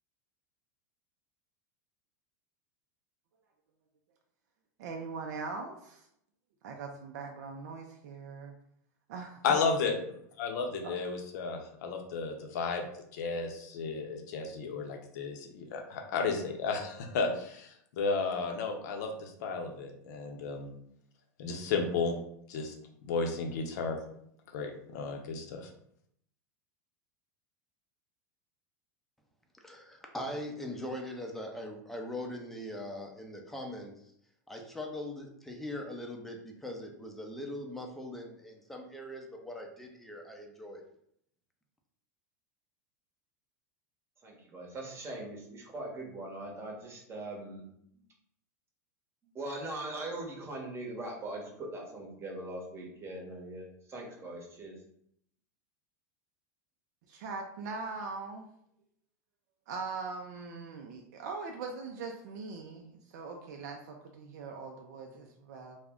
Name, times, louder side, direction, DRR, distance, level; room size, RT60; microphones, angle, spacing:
voice 1, 4.8-6.1 6.6-8.5 9.1-9.4 10.8-11.0 57.1-58.5 59.7-65.8, right 4 dB, 70° right, 2 dB, 0.4 m, -41 dB
voice 2, 9.4-9.9 10.4-12.9 13.1-20.7 21.4-22.2 22.5-22.7 23.0-24.0 24.5-25.7, left 4 dB, 70° left, 3 dB, 0.6 m, -33 dB
voice 3, 29.6-33.9 34.5-40.8, left 1 dB, 5° left, 1 dB, 0.5 m, -41 dB
voice 4, 44.2-47.6 49.3-54.8, right 2 dB, 25° right, -1 dB, 0.9 m, -41 dB
2.4 x 2.1 x 3.5 m, 0.71 s
hypercardioid pair, 110°, 10 cm